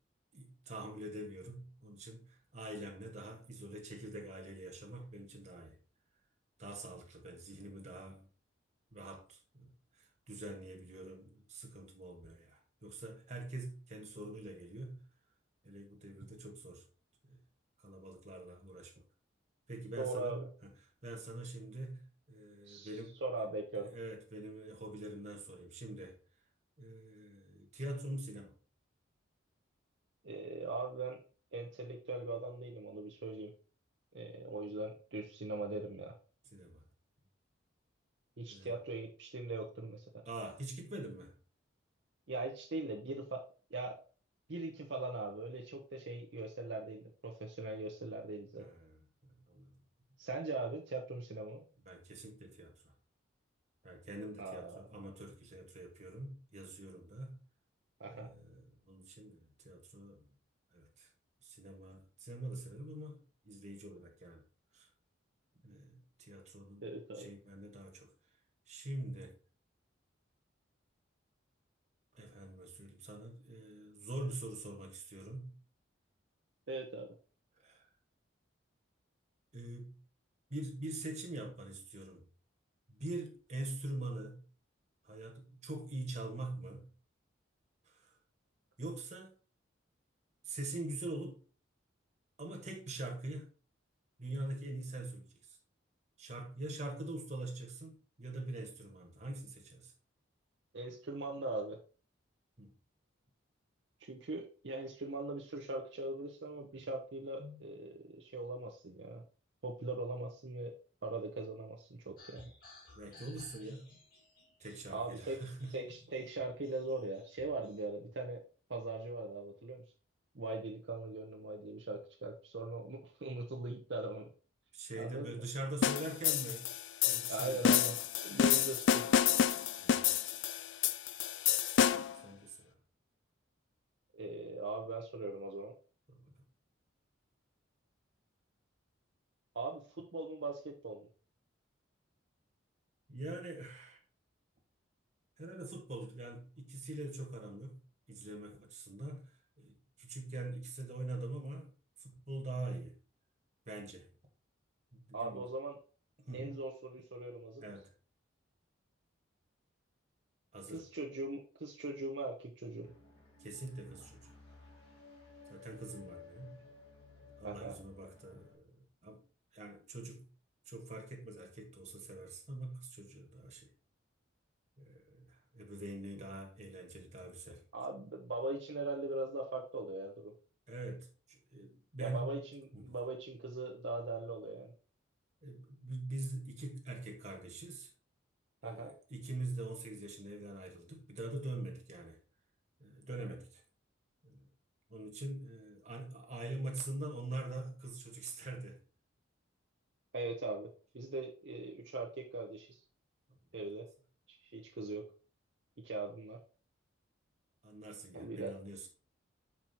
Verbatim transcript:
Tahammül edemiyorum. Onun için ailemle daha izole, çekirdek aileyle yaşamak benim için daha iyi. Daha sağlıklı. Ben zihnimi daha rahat düzenleyebiliyorum. Sıkıntım olmuyor ya. Yoksa herkes kendi sorunuyla geliyor. Hele bu devirde çok zor. e, Kalabalıklarla uğraşmak. Peki ben Doğru sana abi. ben sana şimdi e, benim Sor abi bekliyorum. evet benim hobilerimden sorayım. Şimdi e, tiyatro mu sinema? Ee, abi ben entelektüel bir adam değilim onu bir söyleyeyim. Ee, o yüzden düz sinema derim ya. Sinema. Hiç E, tiyatroya gitmişliğim de yoktur mesela. aa hiç gitmedin mi? Ya hiç değil de bir fa ya bir iki falan abi. Öyle çok da şey gösteriler değildi. Profesyonel gösteriler değildi Ha, zaten. anladım. Sence abi tiyatro mu sinema mı? Ben kesinlikle tiyatro. Ben kendim de tiyatro, Aa, amatör tiyatro yapıyorum. Yazıyorum da. Ee, aha. Onun için tiyatro, evet. Sinema, sinema da severim ama izleyici olarak yani. Ee, Tiyatronun Evet abi. şey bende daha çok. Şimdi efendime söyleyeyim sana e, zor bir soru sormak istiyorum. Evet abi. Ee, bir bir seçim yapmanı istiyorum. Bir enstrümanı hayat çok iyi çalmak mı? Yoksa sesin güzel olup ama tek bir şarkıyı dünyadaki en iyi sen söyleyeceksin. Şark, ya şarkıda ustalaşacaksın ya da bir enstrümanda. Hangisini seçersin? Enstrümanlı abi. Hı. Çünkü ya enstrümanla bir sürü şarkı çalabilirsin ama bir şarkıyla e, şey olamazsın ya. Popüler olamazsın ve para da kazanamazsın çok yani. Belki olursun ya. Tek Abi şarkıyla. tek tek tek şarkıyla zor ya. Şey vardı bir ara bir tane pazarcı vardı abi, hatırlıyor musun? Vay delikanlı gönlüm vay diye bir şarkı çıkartmış. Sonra onu unutuldu gitti adamın. Şeyde Anladın böyle mı? dışarıda söylerken mi Aynen konuşuyordu? aynen. Benim de tutuyor. Sen de sıra. E, abi ben soruyorum o zaman. Sor bakalım. Abi futbol mu basketbol mu? Yani herhalde futbol yani ikisiyle de çok aram yok izlemek açısından. E, Küçükken ikisi de oynadım ama futbol daha iyi bence. Abi o Bilmiyorum. zaman Hı, en zor soruyu soruyorum, hazır mısın? evet, Kız hazırım. çocuğum, kız çocuğu mu erkek çocuğu mu? Kesinlikle kız çocuğu. Zaten kızım var benim. Allah Aha. yüzüme baktı. Am- Yani çocuk çok fark etmez erkek de olsa seversin ama kız çocuğu daha şey. E, Ebeveynliği daha eğlenceli, daha güzel. Abi baba için herhalde biraz daha farklı oluyor ya durum. Evet. e, Ya baba Ben için baba için kızı daha değerli oluyor yani. e, biz iki erkek kardeşiz. E, Aha. İkimiz de on sekiz yaşında evden ayrıldık. Bir daha da dönmedik yani. E, Dönemedik. E, Onun için e, a- ailem açısından onlar da kız çocuk isterdi. Evet abi. Biz de e, üç erkek kardeşiz evde. Hiç, hiç kız yok. İki abim var. Anlarsın O yani beni biraz anlıyorsun.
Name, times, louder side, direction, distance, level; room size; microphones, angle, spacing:
voice 1, 0.3-5.8 6.6-8.3 8.9-15.1 15.6-16.8 17.2-17.4 17.8-19.0 19.7-20.7 21.0-23.2 23.8-26.2 26.8-28.5 36.5-36.8 38.5-38.7 40.2-41.3 48.6-49.7 51.8-52.9 53.8-57.4 58.0-60.3 60.7-61.1 61.4-64.4 64.7-64.9 65.6-66.9 67.2-68.1 68.7-69.4 72.1-75.6 77.6-77.9 79.5-80.0 80.5-82.2 82.9-84.4 85.0-86.9 87.9-88.1 88.8-89.3 90.4-91.4 92.4-93.5 94.2-95.6 96.2-99.9 102.6-102.7 107.4-107.6 112.9-113.9 114.6-115.8 124.7-126.7 127.0-127.6 129.8-130.1 131.9-132.7 136.1-136.3 143.1-144.0 145.4-147.8 148.1-151.7 152.0-153.0 153.7-154.1 154.9-155.5 156.2-156.6 157.6-157.9 160.5-160.8 163.4-164.3 165.5-166.6 167.4-169.2 169.5-170.3 170.7-173.7 174.8-177.6 180.7-182.4 182.7-183.0 185.4-187.9 188.6-192.2 192.8-193.6 194.2-194.5 194.9-198.8 207.6-208.9, right 2 dB, 35° right, 1.4 m, -44 dB
voice 2, 20.0-20.4 22.7-22.9 23.2-23.9 30.2-31.2 31.5-33.5 34.1-36.1 38.4-40.0 42.3-44.0 44.5-48.6 50.2-51.6 54.4-54.9 58.0-58.3 66.8-67.3 76.7-77.1 100.7-101.8 104.0-109.2 109.6-110.7 111.0-112.5 114.9-115.4 115.7-118.4 118.7-119.8 120.3-124.3 125.0-125.5 127.3-128.0 128.2-129.3 134.1-135.7 139.5-141.1 155.1-155.8 156.3-157.7 160.7-162.9 167.4-167.8 177.7-180.3 182.0-184.7 188.6-188.9 200.1-200.7 200.9-202.7 203.5-203.9 204.3-205.0 205.8-206.4 208.1-208.6, right 2 dB, 65° right, 0.8 m, -40 dB
sound 1, 112.2-117.9, left 2 dB, 45° left, 2.4 m, -60 dB
sound 2, 125.8-132.2, left 9 dB, 65° left, 0.3 m, -30 dB
sound 3, 162.8-168.5, left 4 dB, 30° left, 1.9 m, -57 dB
6.0 x 4.3 x 4.1 m
head